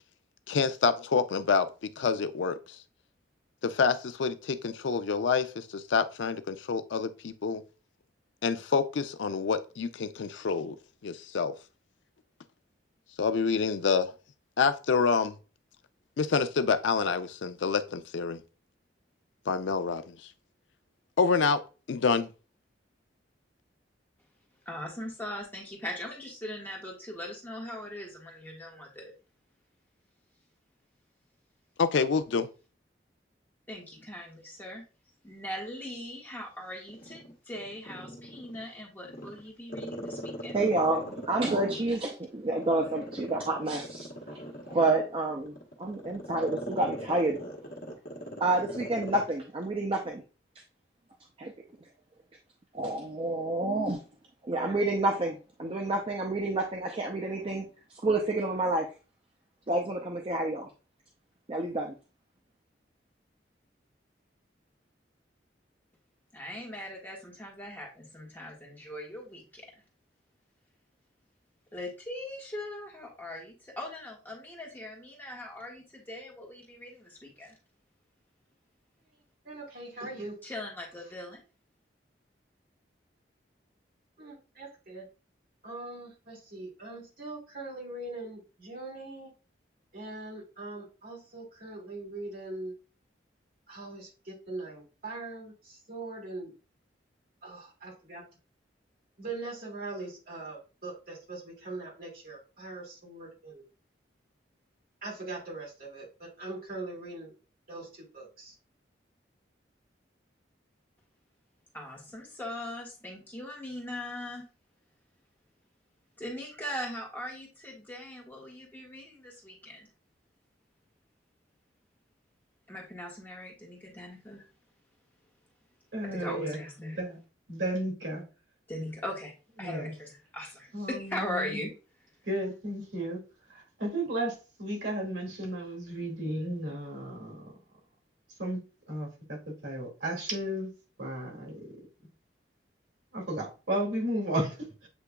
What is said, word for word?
can't stop talking about because it works. The fastest way to take control of your life is to stop trying to control other people and focus on what you can control yourself. So I'll be reading the, after um, Misunderstood by Allen Iverson, The Let Them Theory by Mel Robbins. Over and out. I'm done. Awesome sauce. Thank you, Patrick. I'm interested in that book too. Let us know how it is and when you're done with it. Okay, we'll do. Thank you kindly, sir. Nelly, how are you today? How's Pina, and what will you be reading this weekend? Hey y'all, I'm good. She's going some. She's a hot mess, but um, I'm, I'm tired. This week got me tired. Uh, this weekend, nothing. I'm reading nothing. Oh, yeah, I'm reading nothing. I'm doing nothing. I'm reading nothing. I can't read anything. School is taking over my life. So I just want to come and say hi to y'all. Nelly's done. I ain't mad at that. Sometimes that happens. Sometimes enjoy your weekend. Letitia, how are you? T- oh, no, no. Amina's here. Amina, how are you today? And what will you be reading this weekend? Doing okay. How are you? Chilling like a villain. Mm, that's good. Um, let's see. I'm still currently reading Journey, and I'm also currently reading... I always get the name. Fire Sword and oh, I forgot Vanessa Riley's uh book that's supposed to be coming out next year. Fire Sword and I forgot the rest of it, but I'm currently reading those two books. Awesome sauce. Thank you, Amina. Danica, how are you today, and what will you be reading this weekend? Am I pronouncing that right? Danica, Danica? I think uh, I always yeah. ask that. Danica. Danica. Okay. I had that first. Awesome. How are you? Good, thank you. I think last week I had mentioned I was reading uh, some, oh, I forgot the title, Ashes by, I forgot. Well, we move on.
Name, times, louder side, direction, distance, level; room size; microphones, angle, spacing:
voice 1, 0.5-2.6 3.6-7.6 8.4-10.8 11.0-11.5 13.2-14.1 14.6-15.4 16.2-18.4 19.5-20.2 21.2-21.6 21.9-22.3 31.8-32.5, left 5 dB, 90° left, 0.4 m, -27 dB
voice 2, 24.6-29.1 33.7-34.8 35.2-40.5 66.3-69.7 71.7-77.6 80.4-81.4 111.7-114.5 116.2-119.9 122.7-124.4 126.1-127.0 128.7-129.3 129.6-131.7, left 1 dB, 10° left, 1.3 m, -40 dB
Growling, 36.9-38.6 39.0-42.0 42.5-49.3 49.6-49.7, equal, 50° left, 1.2 m, -40 dB
voice 3, 40.5-44.4 44.7-47.4 48.4-50.2 51.4-51.5 52.7-54.0 54.4-57.6 58.0-58.9 59.7-60.7 61.5-61.9, right 2 dB, 30° right, 0.5 m, -29 dB
voice 4, 79.4-80.5 84.2-85.1 85.6-89.3 89.9-92.8 93.7-96.5 97.4-98.2 99.2-103.6 105.0-107.3 107.7-108.5, right 2 dB, 55° right, 2.2 m, -41 dB
voice 5, 125.9-127.2 127.5-128.2 129.6-129.9 130.7-131.6 132.2-133.2 133.5-137.5 138.4-138.6 138.9-140.7 141.0-141.7 143.1-144.9, right 1 dB, 80° right, 2.1 m, -34 dB
8.0 x 2.9 x 2.3 m
head